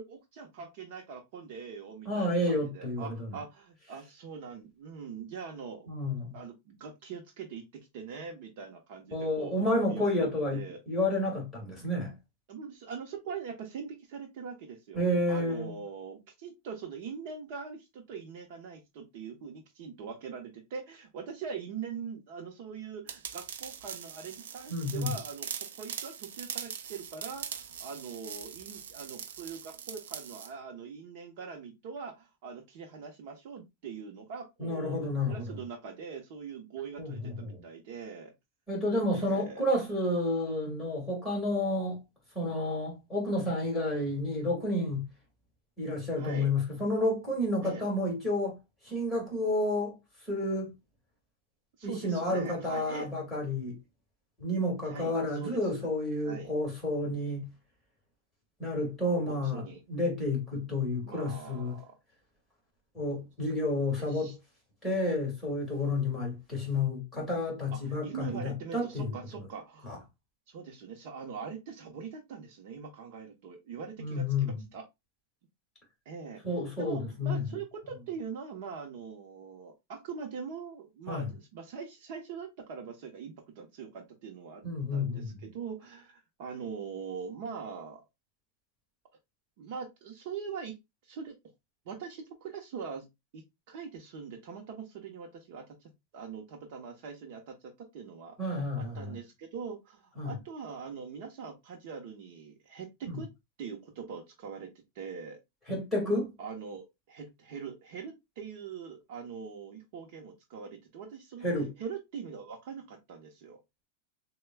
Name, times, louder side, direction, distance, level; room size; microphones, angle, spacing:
voice 1, 0.0-5.9 6.3-10.1 10.5-10.8 12.5-25.5 25.8-38.3 39.1-39.6 46.2-46.5 47.6-47.8 51.8-53.1 54.9-55.9 56.2-56.6 59.3-59.8 61.0-61.9 64.0-64.3 67.7-70.0 70.5-74.8 76.1-76.4 76.8-84.6 84.9-85.2 85.5-88.0 89.6-90.7 91.0-91.3 91.9-93.1 93.3-95.8 96.1-103.3 103.6-104.7 104.9-105.4 106.4-111.5 111.8-113.6, right 6 dB, 45° right, 0.8 m, -42 dB
voice 2, 2.1-3.3 5.9-6.4 9.1-12.1 14.9-15.7 24.7-25.1 34.6-35.5 37.0-37.6 38.7-42.0 42.4-45.1 45.8-48.6 48.8-50.0 50.3-50.7 51.8-53.8 54.4-57.5 58.6-61.7 62.9-64.3 64.8-69.1 69.8-70.0 74.0-74.6 76.4-77.5 81.1-81.3 84.6-85.4 98.4-99.2 100.2-100.3 105.7-106.3 111.4-111.7, left 1 dB, 5° left, 1.8 m, -30 dB
sound 1, 23.1-30.5, right 8 dB, 80° right, 0.6 m, -41 dB
6.6 x 2.3 x 2.2 m
supercardioid pair, 170°, 0 cm